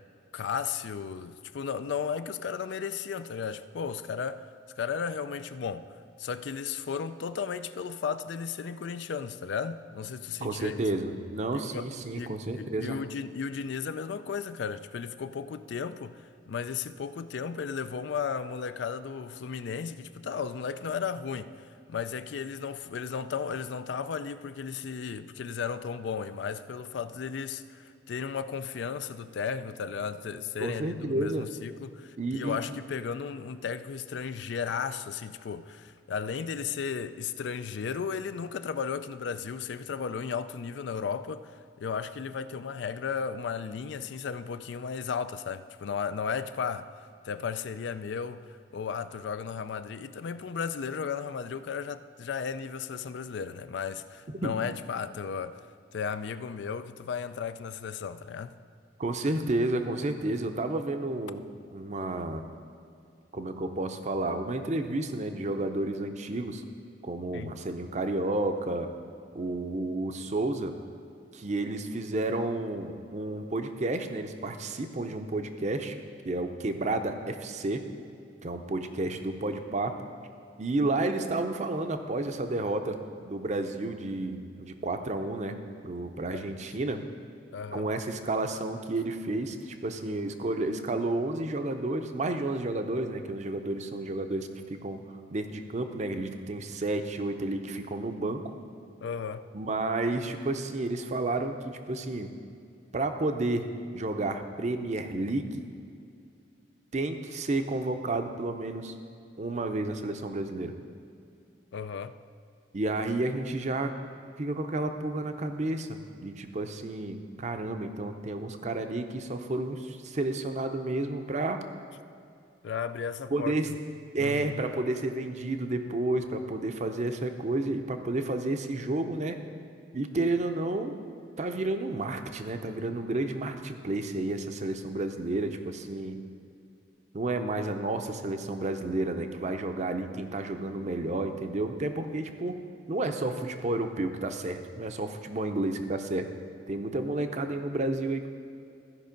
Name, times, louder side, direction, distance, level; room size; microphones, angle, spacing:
voice 1, 0.3-4.5 4.8-5.9 6.2-10.8 11.5-46.9 47.2-55.6 55.9-58.5 67.3-67.6 86.3-87.1 87.5-87.9 99.0-99.5 111.7-112.2 122.6-123.8 124.2-124.6, left 6 dB, 75° left, 0.4 m, -35 dB
voice 2, 10.4-13.0 30.6-31.5 32.2-32.6 54.4-54.6 59.0-61.4 61.7-62.5 63.3-66.6 67.0-68.9 69.3-70.7 71.3-76.0 76.3-77.8 78.4-80.0 80.6-85.6 85.8-87.0 87.7-95.0 95.3-98.5 99.5-102.3 102.9-103.7 103.9-105.6 106.9-108.9 109.4-110.7 112.7-113.9 114.4-121.6 123.3-123.7 124.1-129.4 129.9-131.0 131.4-136.2 137.1-142.6 142.9-146.3 146.7-148.3, right 2 dB, 40° right, 0.6 m, -31 dB
15.0 x 5.3 x 5.2 m
head